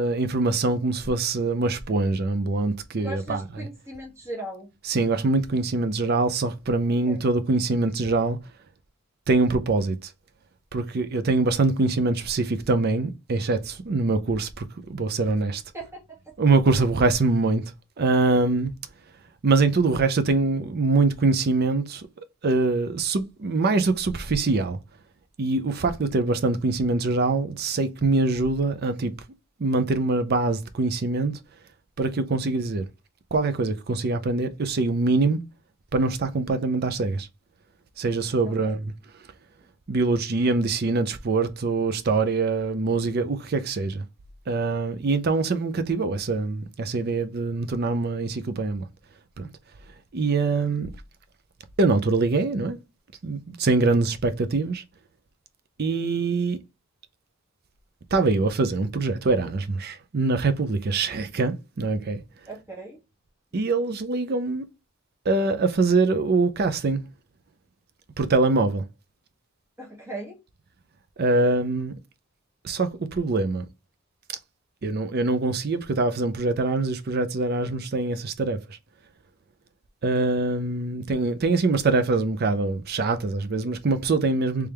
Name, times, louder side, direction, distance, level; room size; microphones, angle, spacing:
voice 1, 0.0-3.7 4.9-8.4 9.3-10.1 10.7-15.6 16.4-17.6 18.0-18.7 19.4-22.1 22.4-24.8 25.4-29.1 29.6-31.3 32.0-32.8 33.3-35.4 35.9-37.3 38.0-38.9 39.9-44.0 44.5-48.9 49.4-49.5 50.1-50.9 51.8-52.8 53.2-54.8 55.8-56.6 58.1-62.2 63.5-64.6 65.3-67.0 68.2-68.8 71.2-71.9 72.6-73.7 74.8-78.6 80.0-84.7, right 3 dB, 45° right, 0.5 m, -24 dB
voice 2, 3.0-4.7 7.0-7.3 15.7-16.2 38.4-38.8 59.4-59.5 61.1-61.2 62.5-63.0 69.8-70.4, right 2 dB, 10° right, 1.3 m, -38 dB
3.4 x 3.4 x 3.3 m
head